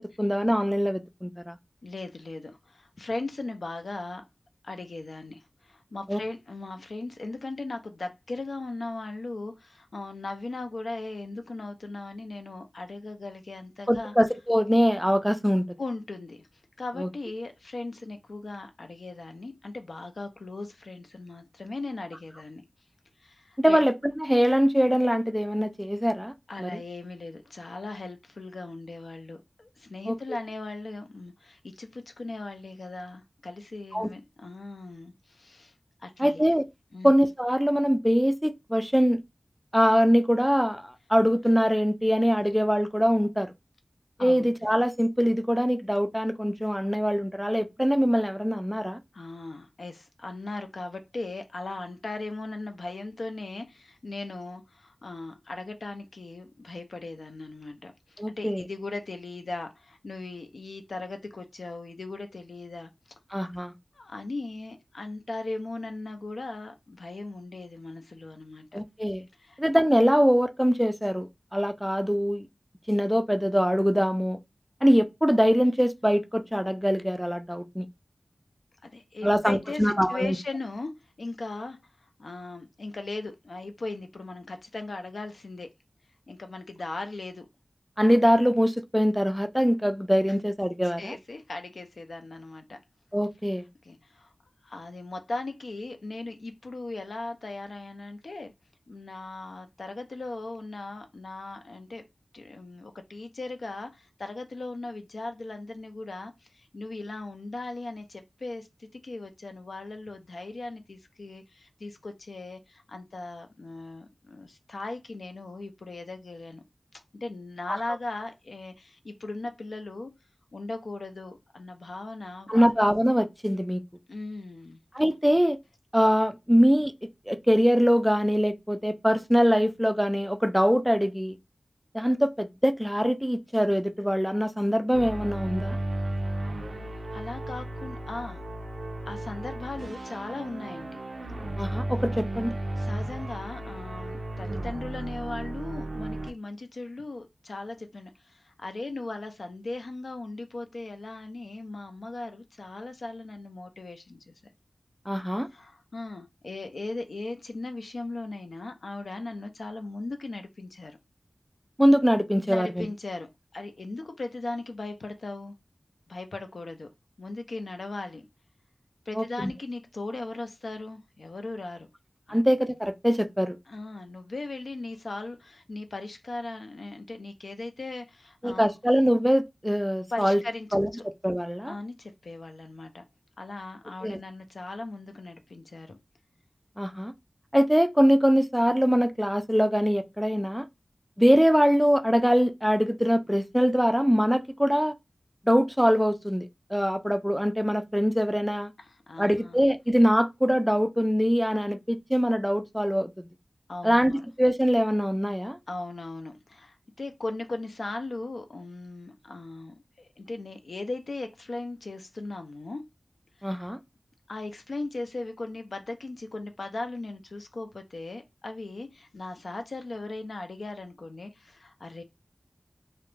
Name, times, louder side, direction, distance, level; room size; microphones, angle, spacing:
voice 1, 0.0-1.5 6.1-6.2 13.9-15.6 17.0-17.1 23.6-23.9 24.3-26.3 26.6-26.8 30.1-30.2 33.9-34.1 36.2-36.6 37.0-39.2 39.7-43.5 44.2-49.0 58.2-58.6 63.3-63.7 68.7-69.2 69.6-72.5 72.9-74.4 74.8-77.9 79.2-80.4 88.0-91.2 93.1-93.7 122.5-123.8 124.9-125.6 125.9-131.4 131.9-135.8 141.6-142.5 155.1-155.5 161.8-162.9 169.1-169.5 172.3-173.6 178.4-180.4 180.7-180.9 181.2-181.8 184.0-184.2 186.8-187.1 187.5-190.7 191.2-194.9 195.5-198.7 199.2-203.3 203.8-205.6 213.4-213.8, equal, 5° right, 0.3 m, -23 dB
voice 2, 1.8-4.2 4.6-14.1 15.8-16.5 16.8-22.6 23.2-23.8 26.5-35.7 36.0-36.4 36.9-37.1 44.2-44.5 49.1-57.9 58.4-62.9 63.9-68.8 69.4-69.6 78.8-81.8 82.2-85.7 86.3-87.5 90.8-92.8 93.8-94.3 94.6-98.5 98.9-102.0 102.3-116.6 117.1-120.1 120.5-122.7 124.1-124.8 137.1-138.4 139.0-141.0 142.7-154.3 155.5-161.0 162.5-165.5 166.1-166.9 167.2-168.3 169.1-171.9 172.3-172.4 173.7-178.7 180.1-181.0 181.7-183.0 183.4-186.0 198.8-199.6 203.7-204.3 205.7-212.8 213.4-213.5 214.3-222.0, left 2 dB, 85° left, 0.4 m, -38 dB
sound 1, 134.9-146.3, right 1 dB, 80° right, 0.4 m, -34 dB
2.3 x 2.1 x 3.0 m
wide cardioid pair, 60°, 0 cm